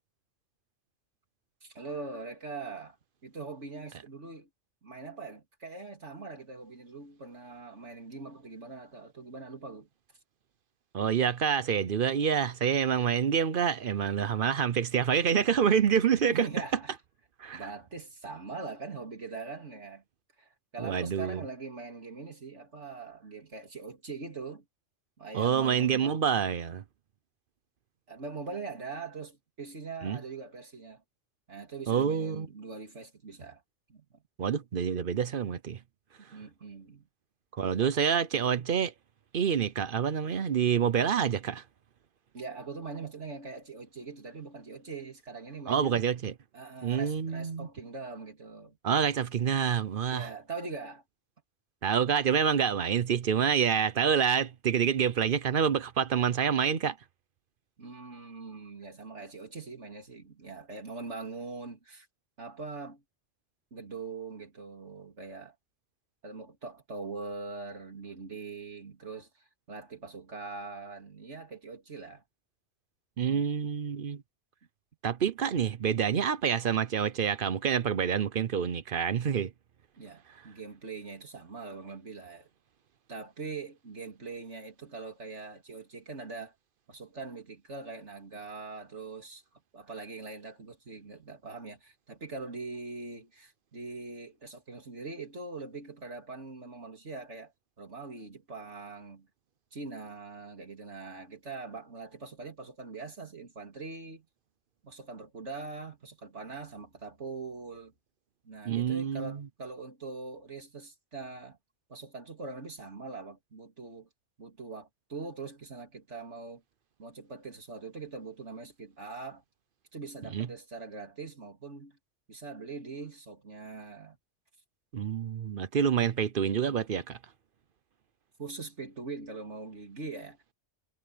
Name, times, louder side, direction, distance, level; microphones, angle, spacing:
voice 1, 1.6-3.0 3.2-4.5 4.8-9.9 16.3-16.9 17.5-20.0 20.4-24.6 25.2-26.2 28.1-31.0 31.5-33.6 33.9-34.2 36.3-37.1 37.8-37.9 42.3-46.0 46.5-48.8 50.1-51.0 57.8-62.1 62.4-63.0 63.7-65.6 66.2-69.3 69.7-72.2 73.2-73.4 80.0-82.5 83.1-86.5 86.9-89.4 89.7-97.5 97.8-99.3 99.7-104.3 104.8-107.9 108.4-111.6 111.9-114.1 114.4-116.6 117.0-119.4 119.9-122.0 122.3-124.2 128.4-130.5, right 4 dB, 70° right, 3.6 m, -42 dB
voice 2, 10.9-16.5 17.4-17.6 20.8-21.4 25.3-26.8 30.0-30.2 31.9-32.5 34.4-35.8 37.6-38.9 39.3-41.6 45.7-46.3 46.8-47.7 48.8-50.3 51.8-57.0 73.2-74.2 75.0-79.5 108.7-109.4 120.3-120.5 124.9-127.2, right 7 dB, 50° right, 0.8 m, -27 dB
omnidirectional pair, 1.2 m